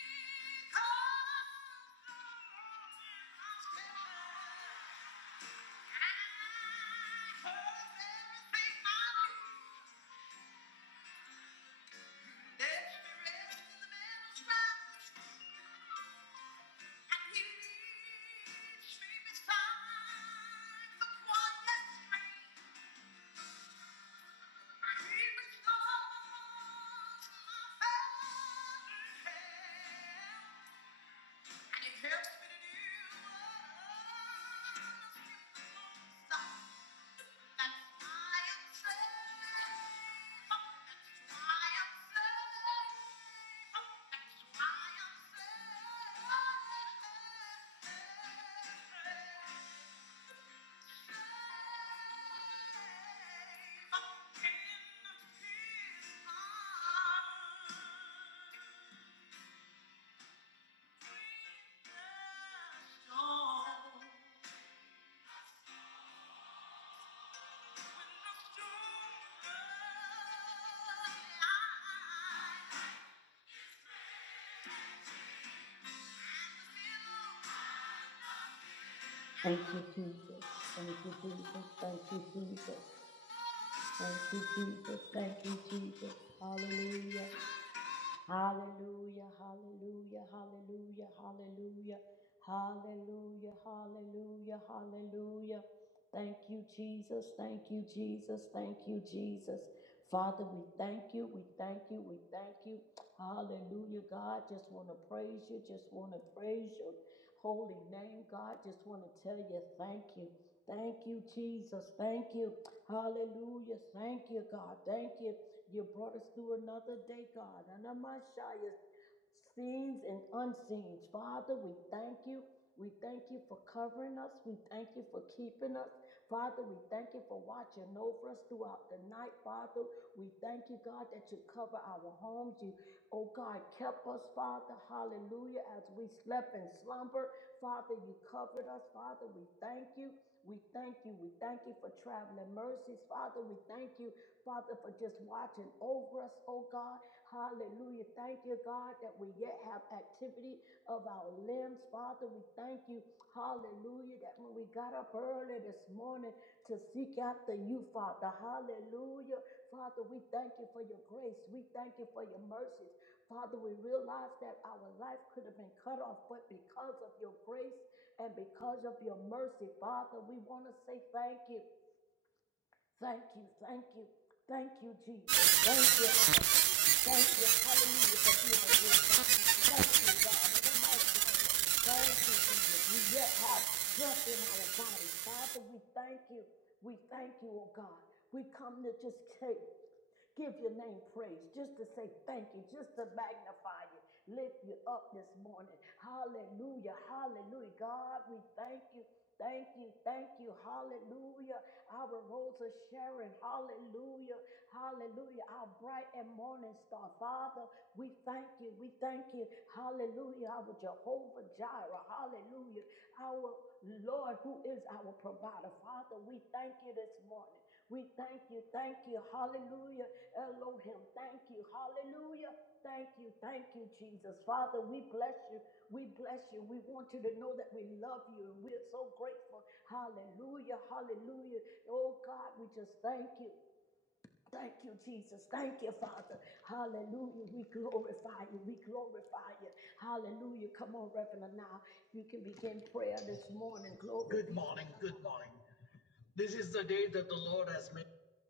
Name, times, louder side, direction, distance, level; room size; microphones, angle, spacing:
voice 1, 0.0-79.8 80.4-82.2 82.6-86.1 86.5-88.2, left 4 dB, 85° left, 1.3 m, -44 dB
voice 2, 79.4-82.8 84.0-87.3 88.3-92.0 92.4-95.6 96.1-110.3 110.7-115.3 115.7-119.1 119.4-122.4 122.8-140.1 140.4-153.0 153.3-171.6 173.0-174.1 174.5-176.6 177.0-179.3 179.7-181.5 181.8-186.5 186.8-188.0 188.3-189.6 190.2-199.0 199.4-222.5 222.8-233.5 234.5-245.2, left 1 dB, 20° left, 0.8 m, -46 dB
sound 1, 175.3-185.6, right 15 dB, 80° right, 0.3 m, -30 dB
voice 3, 244.3-245.6 246.4-248.0, left 4 dB, 70° left, 0.5 m, -39 dB
27.0 x 11.0 x 3.0 m
head